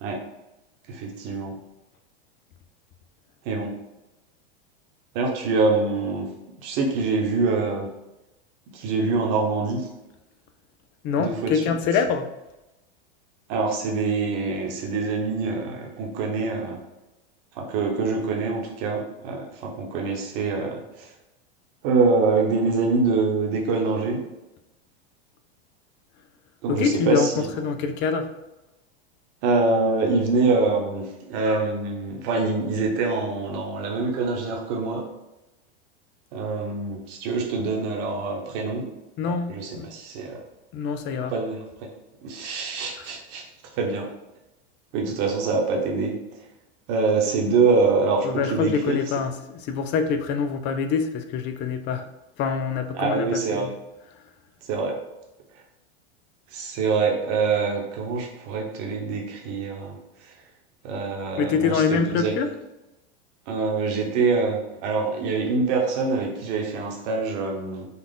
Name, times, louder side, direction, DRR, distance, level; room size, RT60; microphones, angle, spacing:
voice 1, 0.9-1.6 3.4-3.7 5.1-6.3 6.6-7.9 8.7-9.9 11.2-11.6 13.5-16.8 17.6-21.1 21.8-24.2 26.6-27.5 29.4-35.1 36.3-38.9 39.2-40.4 41.3-41.6 42.2-43.4 43.7-44.1 44.9-46.2 46.9-49.0 52.9-53.7 54.6-55.0 56.5-60.3 60.8-62.5 63.5-67.9, right 4 dB, 50° right, 1 dB, 1.1 m, -25 dB
voice 2, 11.0-12.3 26.7-28.3 39.2-39.9 40.7-41.4 43.0-43.1 48.2-52.1 52.4-53.7 61.4-62.5, left 5 dB, 35° left, 8 dB, 0.4 m, -25 dB
4.0 x 2.4 x 3.8 m, 0.96 s
supercardioid pair, 120°, 31 cm